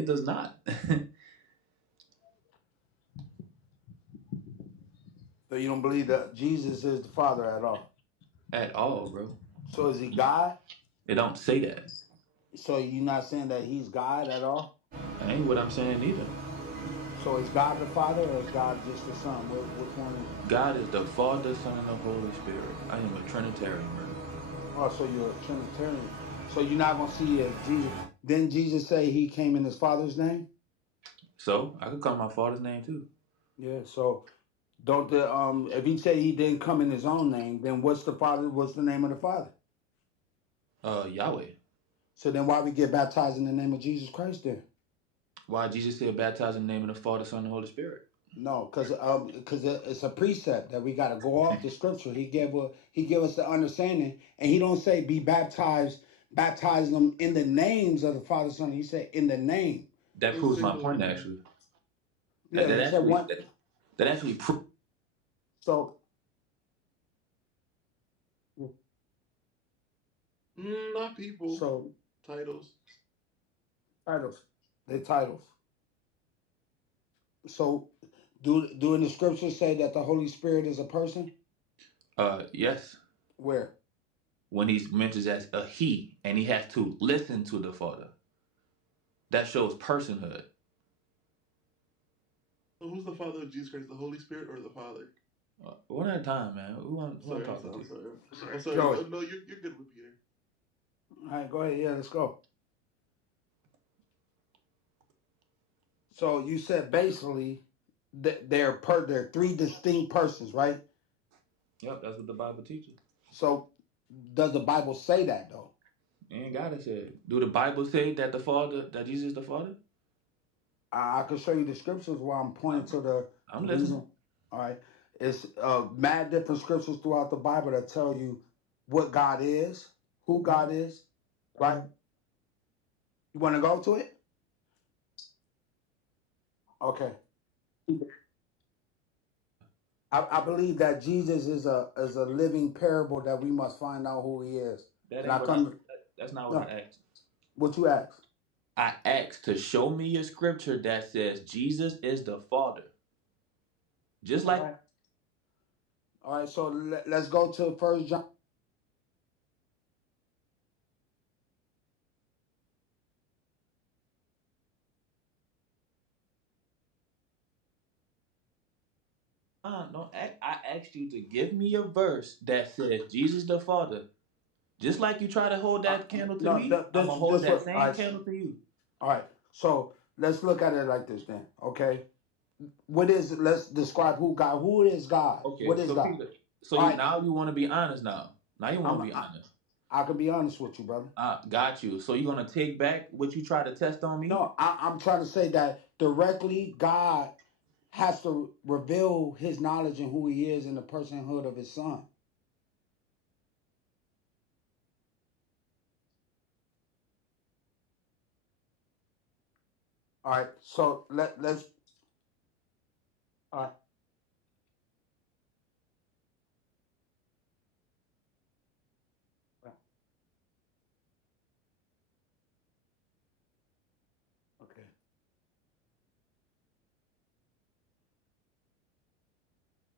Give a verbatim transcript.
It does not. So you don't believe that Jesus is the Father at all? At all, bro. So is he God? It don't say that. So you're not saying that he's God at all? That ain't what I'm saying either. So is God the Father or is God just the Son? Which, which one is it? God is the Father, Son, and the Holy Spirit. I am a Trinitarian, bro. Oh, so you're a Trinitarian. So you're not going to see if Jesus... Didn't Jesus say he came in his Father's name? So, I could call my Father's name too. Yeah, so don't the... um if he said he didn't come in his own name, then what's the Father? What's the name of the Father? Uh, Yahweh. So then why we get baptized in the name of Jesus Christ then? Why Jesus said baptize in the name of the Father, Son, and the Holy Spirit? No, because um, because it's a precept that we got to go off the scripture. He gave a, he gave us the understanding, and he don't say be baptized, baptize them in the names of the Father, Son. He said in the name. That proves my point, actually. Yeah, that, that, actually one, that, that actually proves. So. Mm, not people. So titles. Titles. They titles. So, do do in the scriptures say that the Holy Spirit is a person? Uh, yes. Where? When he's mentioned as a he, and he has to listen to the Father. That shows personhood. So who's the Father of Jesus Christ? The Holy Spirit or the Father? Uh, one at a time, man. We want to talk to you. Sorry, sorry. sorry. No, you're you're good with Peter. All right, go ahead. Yeah, let's go. So you said basically that they're per they're three distinct persons, right? Yep, that's what the Bible teaches. So does the Bible say that though? You ain't gotta say it. Do the Bible say that the Father, that Jesus is the Father? I, I can show you the scriptures while I'm pointing to the. I'm listening. Reason. All right, it's uh, mad different scriptures throughout the Bible that tell you what God is, who God is, right? You want to go to it? Okay. I, I believe that Jesus is a is a living parable that we must find out who he is. That ain't I come, I, that's not what no. I asked. What you asked? I asked to show me a scripture that says Jesus is the Father. Just like... All right, All right so let, let's go to First John. Uh, no, I, I asked you to give me a verse that says Jesus the Father. Just like you try to hold that candle to no, me, that, I'm going to hold that same I, candle to you. All right. So let's look at it like this then, okay? What is, let's describe who God, who is God? Okay, what is so God? Peter, so you, right. now you want to be honest now. Now you want to be honest. I, I can be honest with you, brother. Uh, got you. So you're going to take back what you try to test on me? No, I, I'm trying to say that directly God has to reveal his knowledge and who he is in the personhood of his son. All right, so let, let's... All right. Okay.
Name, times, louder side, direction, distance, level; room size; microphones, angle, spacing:
voice 1, 0.0-1.3 8.5-9.3 11.1-11.8 14.3-14.4 15.2-16.3 20.4-24.1 31.4-33.0 40.8-41.5 45.5-48.0 60.2-61.3 62.5-63.2 64.0-64.5 82.2-83.0 84.5-88.1 89.3-90.4 95.6-97.7 111.8-112.8 116.3-119.7 122.7-122.9 123.5-124.0 145.1-145.6 146.2-146.8 148.8-152.8 154.2-154.6 169.6-174.0 174.8-178.5 185.6-186.3 186.6-188.3 188.6-189.3 191.2-194.4, right 6 dB, 45° right, 1.4 m, -30 dB
voice 2, 3.9-5.3 6.1-6.2 9.6-9.9 11.8-12.0, left 7 dB, 55° left, 1.3 m, -44 dB
voice 3, 5.5-7.8 9.7-10.5 12.5-14.7 17.2-20.3 24.7-26.1 26.5-27.9 28.2-30.4 33.6-34.2 34.8-39.5 42.2-44.6 48.4-56.0 56.3-59.8 62.5-63.2 65.6-65.9 68.6-68.7 71.6-71.8 74.1-74.3 74.9-75.4 77.4-77.8 78.4-81.3 83.4-83.7 98.3-99.0 101.2-102.3 106.2-107.6 108.1-110.8 113.3-113.6 114.1-115.7 120.9-123.2 123.6-124.0 124.5-124.8 125.2-128.4 128.9-129.9 130.3-131.0 131.6-131.9 133.3-134.0 136.8-137.1 137.9-138.0 140.1-144.8 145.2-145.7 146.5-146.6 147.6-148.1 154.5-154.7 156.2-158.2 175.9-176.0 176.4-178.0 179.0-179.2 179.5-179.8 180.2-182.0 182.9-186.1 186.8-187.0 188.8-189.2 189.9-191.1 194.3-195.7 196.0-197.3 197.9-202.0 210.2-211.6 213.5-213.7, left 9 dB, 40° left, 0.7 m, -28 dB
sound 1, 14.9-28.0, right 2 dB, 25° right, 3.3 m, -39 dB
voice 4, 60.3-61.3 70.6-71.6 72.2-73.0 92.8-95.1 97.2-100.1, right 1 dB, ahead, 2.3 m, -39 dB
6.2 x 4.1 x 4.1 m
figure-of-eight pair, 85°, 37 cm